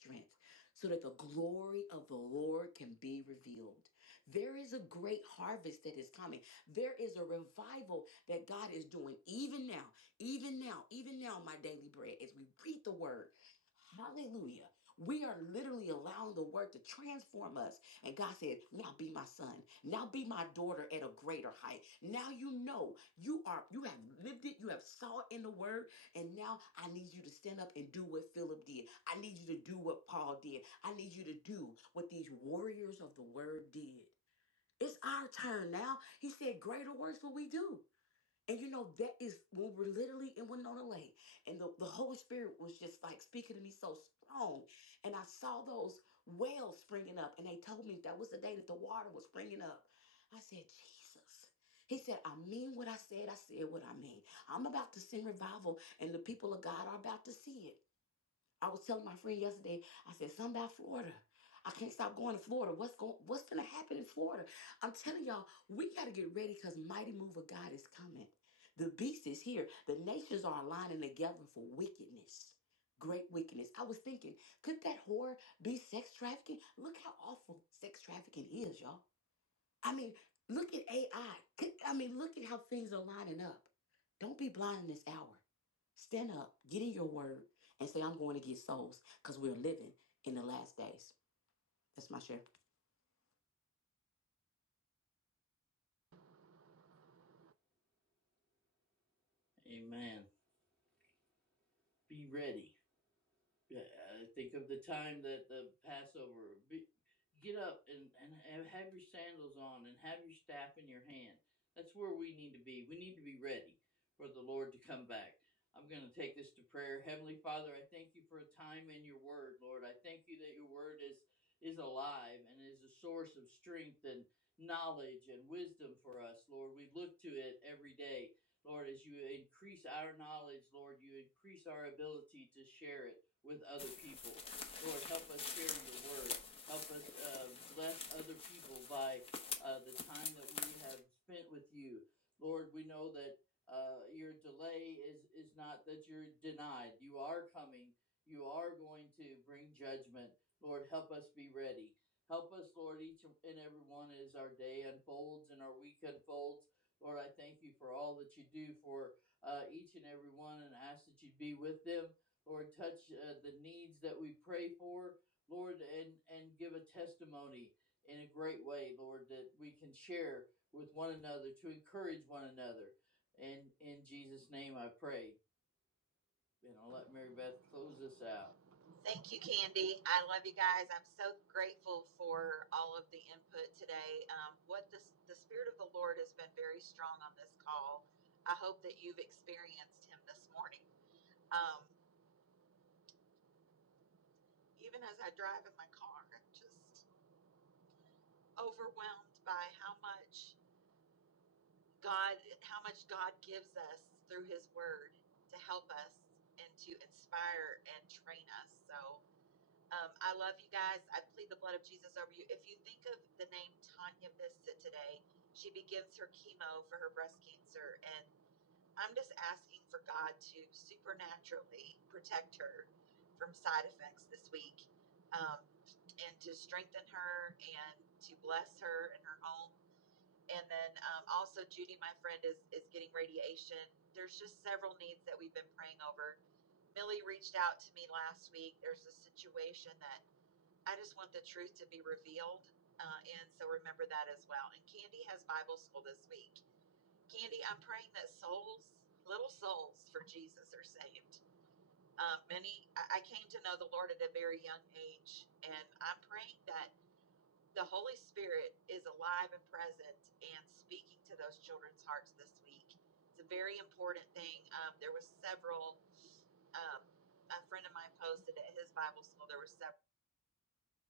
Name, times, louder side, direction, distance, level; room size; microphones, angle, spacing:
voice 1, 0.0-13.6 13.8-14.7 15.0-34.1 34.8-37.8 38.5-46.0 46.3-51.5 51.7-57.7 58.6-68.3 68.6-72.5 73.0-79.0 79.8-83.6 84.2-85.4 86.0-89.9 90.2-91.1 92.0-92.4, left 3 dB, 80° left, 0.9 m, -45 dB
voice 2, 96.1-97.5 176.9-177.1 177.9-178.0 178.4-178.5 178.8-194.3 194.7-201.7 202.0-269.9, right 7 dB, 80° right, 0.5 m, -46 dB
voice 3, 99.6-100.3 102.1-102.7 103.7-106.8 107.3-111.4 111.8-113.7 114.2-115.3 115.7-121.2 121.6-124.2 124.6-128.3 128.6-133.1 133.4-134.4 134.8-136.4 136.7-139.2 139.6-142.0 142.4-143.3 143.7-147.9 148.3-150.3 150.6-151.9 152.3-156.6 157.0-159.1 159.4-162.1 162.5-165.1 165.5-167.7 168.0-170.4 170.7-172.9 173.4-175.4 176.6-178.5, left 1 dB, 5° left, 3.0 m, -49 dB
sound 1, 133.8-141.0, left 5 dB, 30° left, 1.0 m, -47 dB
6.7 x 3.7 x 5.2 m
head